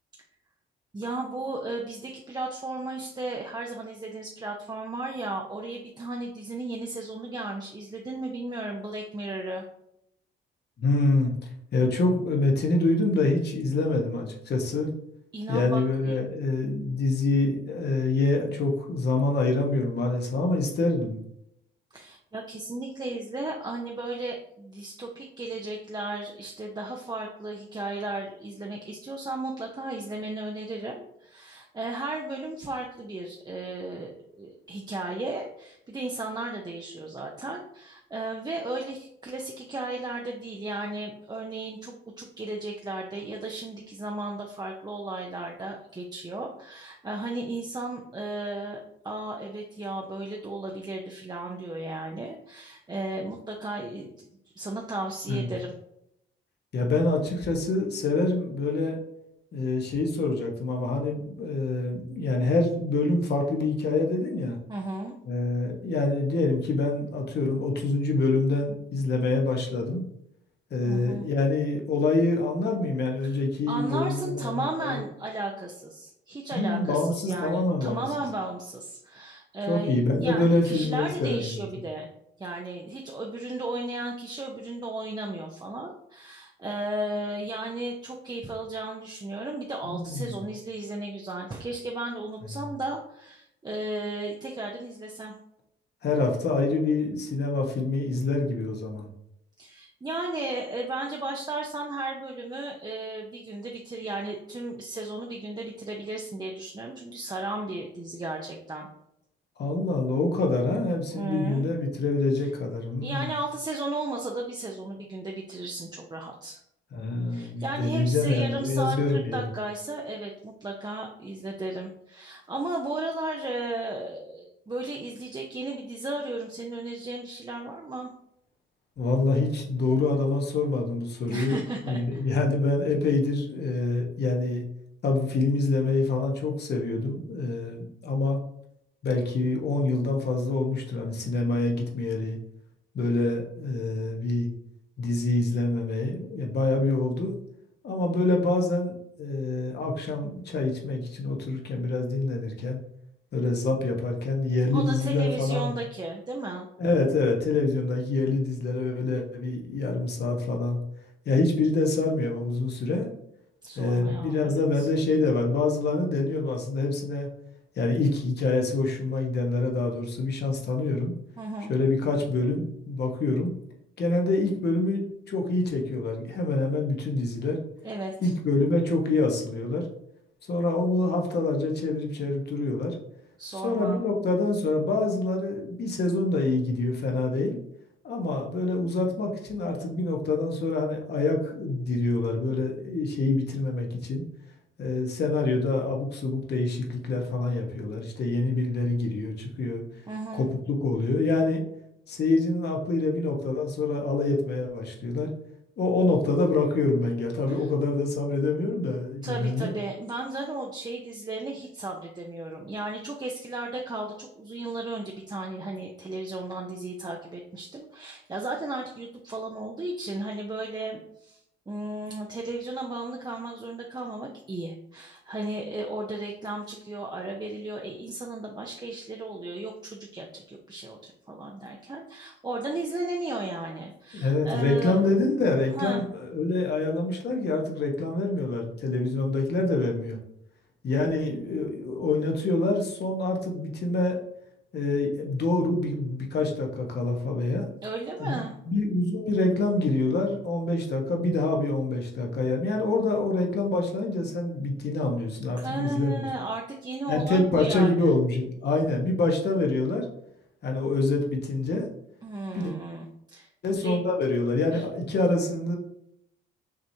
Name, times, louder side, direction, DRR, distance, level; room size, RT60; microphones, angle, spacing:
voice 1, 0.9-9.7 15.3-16.2 21.9-48.8 49.0-54.3 54.5-55.8 64.7-65.2 70.8-71.3 73.2-73.4 73.7-82.1 82.4-95.4 99.6-108.9 111.1-111.7 112.4-112.5 113.0-116.6 117.3-128.1 131.3-132.3 154.7-156.7 163.6-164.9 171.4-171.7 177.8-178.3 183.4-184.0 200.1-200.5 207.5-207.7 209.2-235.3 235.8-236.0 247.8-248.5 255.6-258.1 262.2-264.0 264.7-264.8, right 2 dB, 20° right, 0 dB, 0.7 m, -35 dB
voice 2, 10.8-11.3 11.7-14.9 15.5-21.2 55.3-55.5 56.7-59.0 59.5-64.6 65.3-70.0 70.7-75.0 76.5-78.0 79.7-81.6 89.8-90.4 96.0-99.1 109.6-113.3 116.9-119.5 129.0-134.6 135.0-138.4 139.0-142.4 142.9-144.5 145.0-147.4 147.8-152.8 153.3-155.7 156.8-160.8 161.2-163.1 163.8-167.3 167.8-171.1 171.7-173.5 174.0-177.6 178.2-179.9 180.5-182.9 183.6-187.6 188.0-194.2 194.8-199.8 200.3-201.6 202.1-205.3 205.8-209.7 234.1-240.2 240.8-244.2 244.7-247.7 248.2-248.4 248.7-256.3 257.1-260.1 260.6-261.8 262.5-262.7 263.6-265.8, left 2 dB, 55° left, 1 dB, 1.2 m, -26 dB
6.2 x 3.1 x 2.8 m, 0.76 s
cardioid pair, 90°, 20 cm